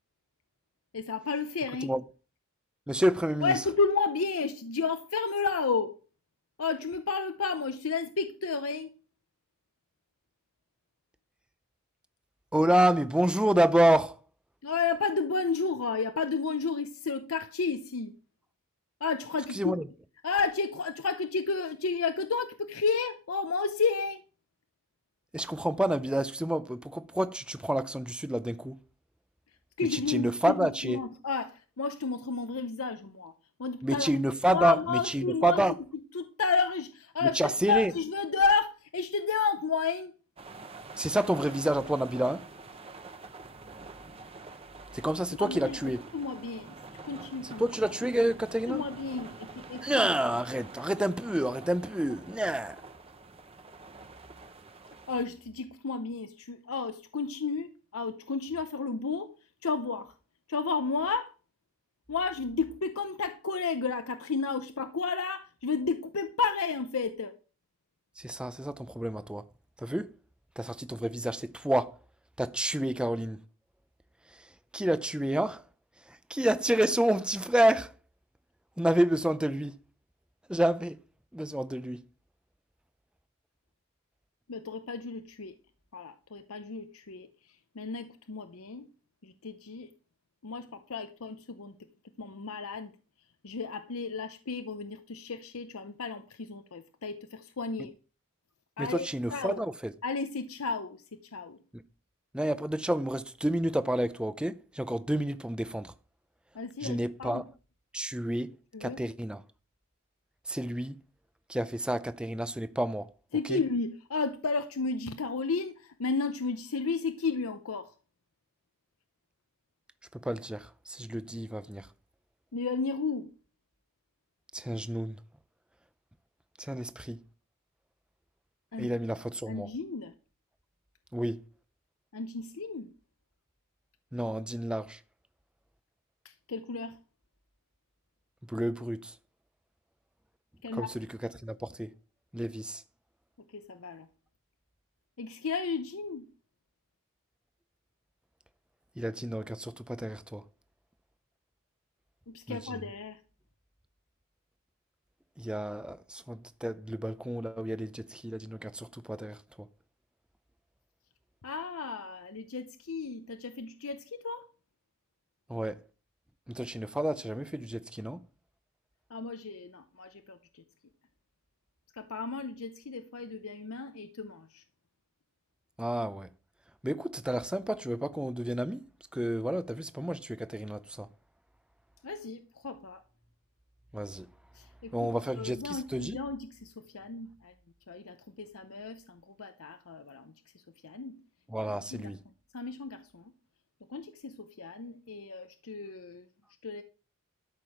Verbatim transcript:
Et ça va pas le faire, hein. Écoutez-moi, monsieur le Premier Ouais, ministre, écoute-moi bien, je te dis, oh, ferme-la, oh. Oh, tu me parles pas, moi, je suis l'inspecteur, hein. hola, mais bonjour d'abord. Non, il n'y a pas de bonjour, il n'y a pas de bonjour ici, c'est le quartier ici. Ah, tu crois que tu... Excusez-moi. Ah, tu, es- tu crois que tu es que, tu y a que toi qui peux crier? Oh, moi aussi, hein. Et je comprends pas, Nabila, excusez-moi, pourquoi, pourquoi tu, tu prends l'accent du sud là d'un coup? Parce que Mais je tu tu es une je fada, tu te es. montre. Ah, moi, je te montre mon vrai visage, moi. Moi, depuis tout Mais à tu es l'heure. une Moi, fada, mais moi tu es une aussi, moi, fada. depuis tout à l'heure, je... Mais ah, tu je as sors si serré. je veux dehors et je te démonte, moi, hein. C'est ça ton vrai visage à toi, Nabila, hein? C'est comme ça, c'est toi qui l'as Écoute-moi tué. écoute-moi bien. Si tu continues C'est comme toi qui ça, l'as tué, euh, Katerina? écoute-moi bien. Écoute, Non, écoute. arrête, arrête un peu, arrête un peu. Non. Oh, je te dis, écoute-moi bien. Si tu, oh, si tu continues, ah, tu continues à faire le beau, tu vas voir. Tu vas voir, moi, moi, je vais te découper comme ta collègue, là, Katrina, ou je sais pas quoi, là. Je vais te découper pareil, en fait. C'est ça, c'est ça ton problème à toi. T'as vu? T'as sorti ton vrai visage, c'est toi. T'as tué Caroline. Qui l'a tué, hein? Qui a tiré sur mon petit frère? On avait besoin de lui. J'avais besoin de lui. Ben, t'aurais pas dû le tuer. Voilà, t'aurais pas dû le tuer. Maintenant, écoute-moi bien. Je t'ai dit, moi, je parle plus avec toi une seconde. T'es complètement malade. Je vais appeler l'H P, ils vont venir te chercher. Tu vas même pas aller en prison, toi. Il faut que tu ailles te faire Mais, soigner. mais toi, Allez, tu es une fada, ciao. au fait. Allez, c'est ciao, c'est ciao. Non, il n'y a pas de ciao, il me reste deux minutes à parler avec toi, ok? J'ai encore deux minutes pour me défendre. Vas-y, Je vas-y, n'ai parle. pas tué Tu veux? Katerina. C'est lui qui a fait ça à Katerina, ce n'est pas moi, C'est ok? qui lui? Ah, tout à l'heure, tu me dis Caroline. Maintenant, tu me dis c'est lui. C'est qui lui encore? Je peux pas le dire. Si je le dis, il va venir. Mais il va venir où? C'est un genoun, c'est un esprit. Et Un, il a mis la faute sur un moi. jean? Oui, Un jean slim? non, un jean large, Quelle couleur? bleu brut, Quelle comme celui marque? que Catherine a porté. Levi's. Ok, ça va alors. Et qu'est-ce qu'il a le jean? Il a dit ne regarde surtout pas derrière toi. Parce qu'il Le n'y a pas jean. derrière. Il y a sur peut-être le balcon là où il y a les jet skis. Il a dit ne regarde surtout pas derrière toi. Ah, les jet skis. T'as déjà fait du jet ski, toi? Ouais. Mais toi, tu es une fada, tu n'as jamais fait du jet ski, non? Ah, moi j'ai. Non, moi j'ai peur du jet ski. Parce qu'apparemment, le jet ski, des fois, il devient humain et il te mange. Ah ouais. Mais écoute, t'as l'air sympa, tu veux pas qu'on devienne amis? Parce que voilà, t'as vu, c'est pas moi, j'ai tué Katerina, tout ça. Vas-y, pourquoi pas. Vas-y. Bon, on Écoute, va faire du euh, jet ski, ça viens, te dit? viens, on dit que c'est Sofiane. Allez, tu vois, il a trompé sa meuf, c'est un gros bâtard. euh, voilà, on dit que c'est Sofiane. C'est un Voilà, méchant c'est lui. garçon. C'est un méchant garçon. Donc on dit que c'est Sofiane et euh, je te, je te laisse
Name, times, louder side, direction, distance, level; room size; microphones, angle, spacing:
voice 1, 0.9-1.9 3.4-5.9 6.6-8.9 14.6-18.1 19.0-19.8 20.2-24.2 29.8-33.3 33.6-34.1 34.5-35.6 36.1-37.4 37.7-40.1 45.4-45.8 46.1-46.7 47.0-47.9 48.7-49.9 55.1-59.3 59.6-60.1 60.5-61.3 62.1-67.3 84.5-85.5 85.9-87.3 87.8-88.9 89.2-89.9 90.4-91.7 92.2-92.9 93.4-97.9 98.8-99.6 100.0-101.0 101.3-101.6 106.5-107.4 108.7-109.0 113.3-117.9 122.5-123.3 128.7-128.9 129.5-130.1 132.1-132.9 136.2-137.0 140.6-140.9 143.5-144.1 145.2-146.3 152.3-153.2 161.4-164.5 169.1-170.6 172.0-174.6 182.0-183.0 184.5-187.5 187.9-190.3 190.8-191.2 191.9-192.1 192.5-193.2 193.9-196.2 196.6-196.8, left 4 dB, 75° left, 0.7 m, -32 dB
voice 2, 2.9-3.6 12.5-14.2 19.5-19.8 25.3-28.8 29.9-31.0 33.8-35.7 37.4-37.9 41.0-42.5 44.9-46.0 47.6-48.8 49.8-52.8 68.2-69.4 69.8-70.1 70.6-71.9 72.4-73.4 74.7-75.6 76.3-77.9 78.8-79.7 80.5-81.0 81.3-82.0 98.8-99.9 101.7-101.8 102.3-105.9 106.8-107.4 107.9-108.5 108.8-109.4 110.5-111.0 111.5-113.1 113.5-113.6 120.3-121.9 124.5-125.2 126.7-127.2 128.8-129.7 131.1-131.4 134.1-135.0 138.5-139.1 140.7-141.9 142.3-142.8 149.0-150.4 152.5-152.7 155.4-159.4 165.5-165.7 166.5-168.2 175.8-176.3 176.8-178.8 179.1-181.1 183.9-184.3 184.9-186.2 191.5-192.2, right 1 dB, 5° right, 0.5 m, -29 dB
sound 1, 40.4-55.2, right 3 dB, 25° right, 0.9 m, -47 dB
13.0 x 6.6 x 5.9 m
head